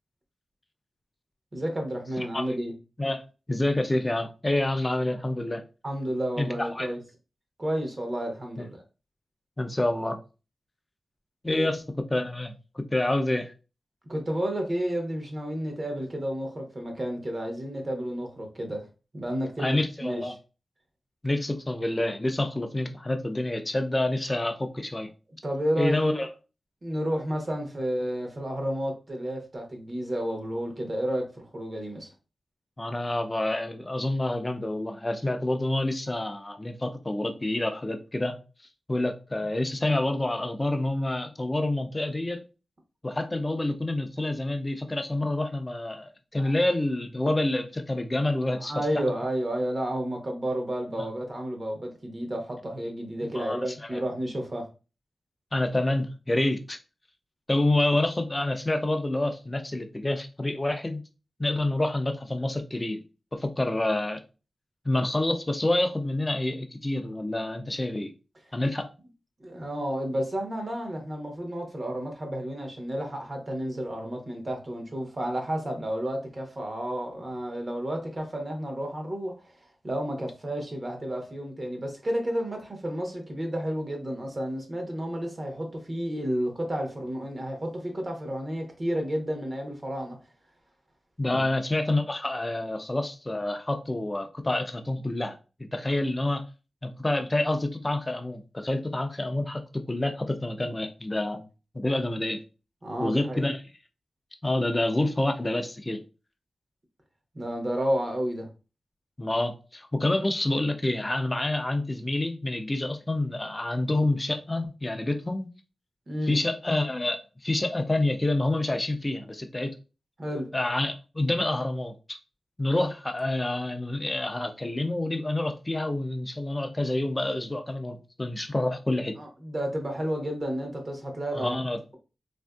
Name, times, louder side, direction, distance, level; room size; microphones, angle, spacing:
voice 1, 1.5-2.7 5.8-7.0 7.6-8.8 11.5-11.7 14.1-18.9 19.1-20.3 25.4-26.2 26.8-32.1 46.4-46.5 48.6-54.7 69.4-79.3 79.8-90.2 91.3-91.4 102.8-103.5 107.3-108.5 116.1-116.4 120.2-120.4 129.2-131.6, equal, 35° right, 0.8 m, -31 dB
voice 2, 3.5-5.6 6.4-6.9 8.6-8.7 9.6-10.2 11.4-11.8 12.1-13.5 19.6-20.3 21.2-25.1 25.8-26.3 32.8-38.4 38.9-42.4 43.0-48.7 51.0-51.1 53.2-53.6 53.9-54.0 55.5-56.8 57.5-61.0 61.4-63.0 63.3-64.2 64.9-68.1 68.5-68.9 91.2-95.4 95.7-96.4 96.8-101.5 101.7-102.4 103.0-103.6 104.4-106.0 109.2-115.5 116.3-119.7 120.5-122.2 122.6-129.2 131.3-131.8, left 1 dB, 20° left, 0.4 m, -28 dB
3.5 x 2.5 x 2.2 m
wide cardioid pair, 125°, 0 cm